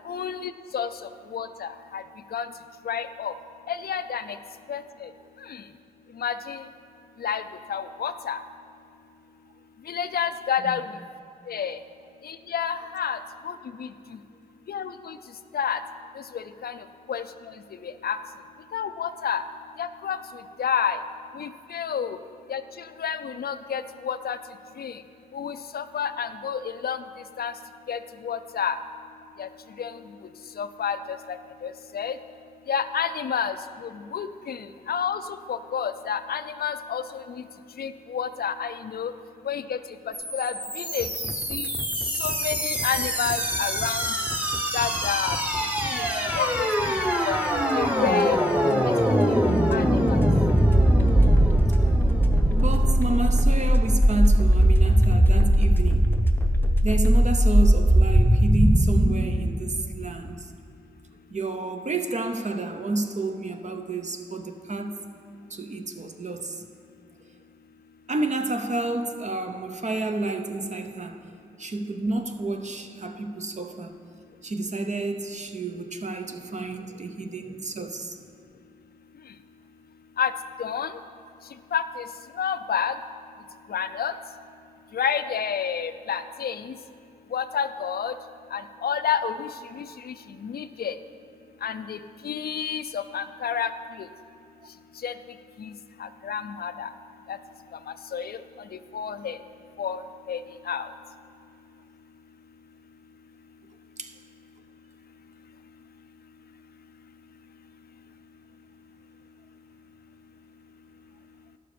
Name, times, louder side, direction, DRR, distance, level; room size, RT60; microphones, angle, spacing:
voice 1, 0.1-0.9 1.3-2.0 2.3-2.5 2.9-3.3 3.7-4.2 4.7-5.1 6.2-6.6 7.2-7.4 7.7-8.4 9.9-10.8 11.5-11.8 12.3-13.2 13.4-13.5 13.8-13.9 14.7-15.2 15.5-15.8 16.3-16.7 17.1-17.2 18.0-18.2 18.7-19.4 19.8-20.2 20.6-21.0 21.4-22.2 22.5-22.6 23.0-24.4 24.8-24.9 25.3-27.0 27.4-27.5 27.9-28.8 29.4-29.5 29.8-29.9 30.6-31.0 31.3-31.4 31.6-32.1 32.7-33.6 33.8-35.2 35.5-37.2 37.8-39.1 39.5-39.8 40.3-41.1 41.5-41.7 42.2-44.0 44.7-45.4 45.9-46.1 46.4-46.7 47.2-47.4 47.7-48.4 48.6-48.9 49.7-50.2 80.2-80.3 80.6-80.9 81.7-82.0 82.4-82.9 83.7-84.1 84.9-86.7 87.3-88.1 88.5-89.5 89.8-89.9 90.4-90.9 91.6-92.0 92.2-93.7 95.0-95.1 95.6-95.7 96.0-96.9 97.3-97.4 98.1-98.4 98.9-99.4 99.8-100.0 100.3-100.4 100.7-100.9, left 7 dB, 75° left, 11 dB, 0.4 m, -29 dB
sound 1, 40.1-59.1, equal, 10° right, 1.0 m, -21 dB
sound 2, 41.0-57.1, left 1 dB, 15° left, 0.7 m, -38 dB
voice 2, 52.5-56.1 56.8-60.5 61.3-65.0 65.5-66.6 68.1-71.2 71.6-73.9 74.4-78.2 94.6-94.7 104.0-104.1, right 2 dB, 50° right, 6 dB, 0.8 m, -30 dB
10.5 x 6.9 x 5.0 m, 2.3 s
cardioid pair, 55°, 16 cm